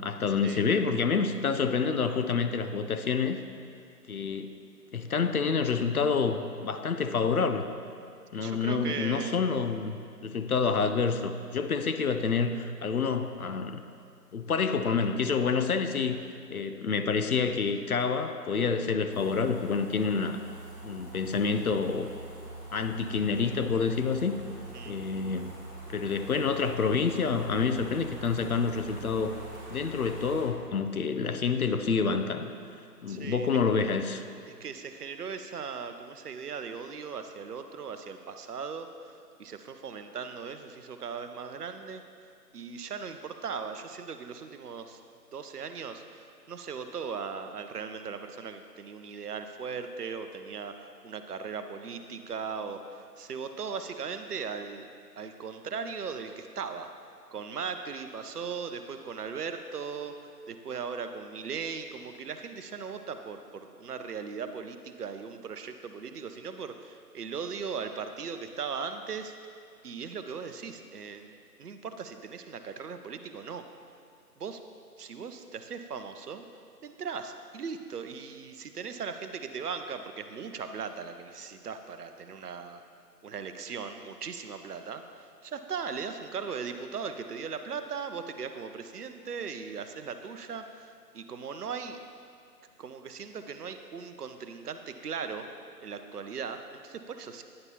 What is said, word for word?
hasta donde se ve, porque a mí me están sorprendiendo justamente las votaciones que están teniendo resultados bastante favorables. No, no, que... no son los resultados adversos. Yo pensé que iba a tener algunos, uh, un parejo por lo menos, que eso Buenos Aires sí, eh, me parecía que Cava podía serle favorable, porque bueno, tiene una, un pensamiento anti-kirchnerista, por decirlo así. Eh, pero después en otras provincias a mí me sorprende que están sacando resultados dentro de todo, como que la gente lo sigue bancando. Sí. ¿Vos cómo lo ves a eso? Es que se generó esa, como esa idea de odio hacia el otro, hacia el pasado, y se fue fomentando eso, se hizo cada vez más grande y ya no importaba. Yo siento que en los últimos doce años no se votó a, a realmente a la persona que tenía un ideal fuerte o tenía una carrera política, o se votó básicamente al, al contrario del que estaba. Con Macri pasó, después con Alberto, después ahora con Milei, como que la gente ya no vota por, por una realidad política y un proyecto político, sino por el odio al partido que estaba antes. Y es lo que vos decís, eh, no importa si tenés una carrera política o no, vos, si vos te haces famoso, entrás y listo. Y si tenés a la gente que te banca, porque es mucha plata la que necesitas para tener una, una elección, muchísima plata, ya está, le das un cargo de diputado al que te dio la plata, vos te quedás como presidente y haces la tuya. Y como no hay, como que siento que no hay un contrincante claro en la actualidad, entonces por eso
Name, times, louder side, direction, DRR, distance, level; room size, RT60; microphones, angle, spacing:
voice 1, 0.0-3.4 4.1-4.5 4.9-7.7 8.3-13.8 14.3-16.2 16.5-20.4 20.8-22.1 22.7-24.3 24.8-25.5 25.9-29.4 29.7-32.5 33.0-34.2, left 5 dB, 65° left, 8 dB, 0.5 m, -28 dB
voice 2, 8.3-9.4 24.7-25.0 33.1-33.6 34.6-42.0 42.5-45.0 45.3-54.9 55.2-56.9 57.3-60.1 60.5-69.3 69.8-73.6 74.4-74.6 75.0-76.5 76.8-82.8 83.2-92.0 92.8-95.5 95.8-97.4, right 6 dB, 70° right, 8 dB, 0.7 m, -38 dB
sound 1, 19.1-30.4, right 2 dB, 10° left, 1.7 m, -44 dB
9.7 x 5.3 x 2.8 m, 2.4 s
figure-of-eight pair, 165°, 48 cm